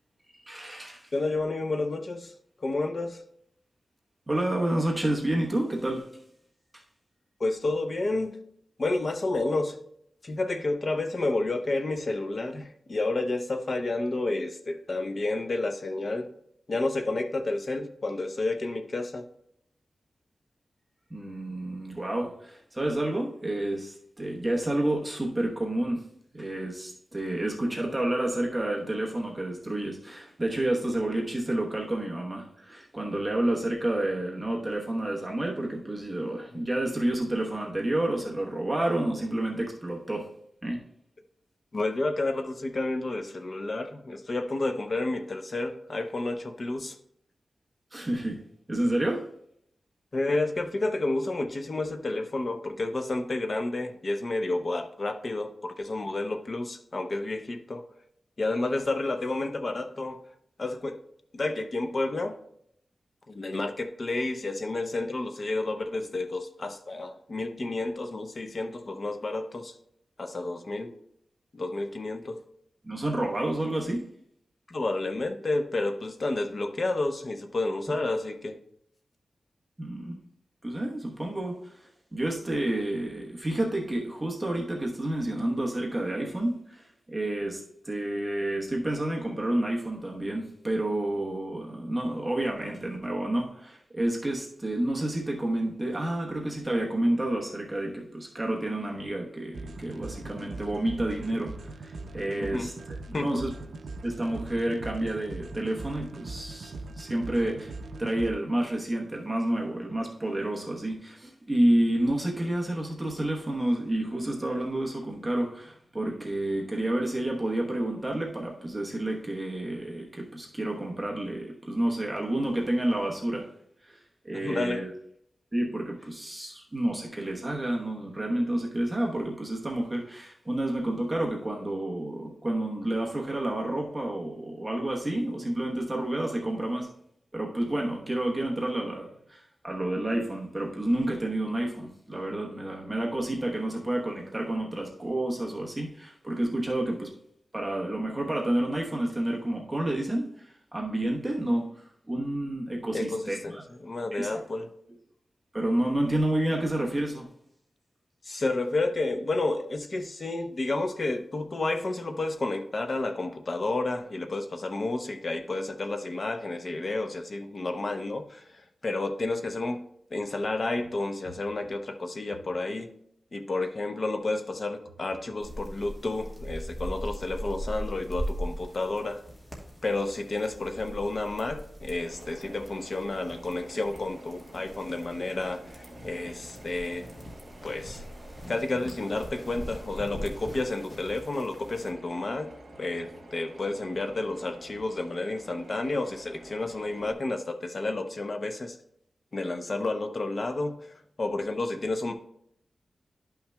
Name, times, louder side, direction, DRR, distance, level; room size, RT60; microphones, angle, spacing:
voice 1, 0.4-1.1 4.3-6.0 6.7-6.8 21.1-26.0 26.3-40.3 40.6-40.8 47.9-48.4 48.7-49.3 72.8-74.0 79.8-80.1 80.6-101.5 101.8-103.5 104.0-107.7 108.0-123.5 123.9-124.0 124.2-124.9 125.5-136.9 137.3-147.1 147.5-153.6 154.1-154.4 155.5-157.3, right 1 dB, 15° right, -2 dB, 1.0 m, -29 dB
voice 2, 1.1-2.3 2.6-3.2 7.4-8.4 8.8-9.8 10.2-16.3 16.7-19.3 41.7-47.0 50.1-57.8 58.4-60.2 60.6-61.0 61.3-62.4 63.3-69.7 70.2-71.0 71.5-72.4 74.7-78.6 102.4-102.7 103.1-103.4 124.4-124.8 152.9-154.7 158.2-168.5 168.8-169.8 170.1-172.9 173.3-179.2 179.8-187.1 187.6-188.0 188.5-192.5 192.8-198.8 199.3-200.8 201.2-202.1, left 2 dB, 40° left, 6 dB, 0.6 m, -30 dB
sound 1, 99.5-108.3, right 3 dB, 80° right, 0.5 m, -40 dB
sound 2, 175.4-191.9, equal, 15° left, 1.2 m, -40 dB
sound 3, 181.9-197.1, right 1 dB, 55° right, 2.1 m, -49 dB
11.5 x 5.7 x 2.2 m, 0.71 s
wide cardioid pair, 160°, 0 cm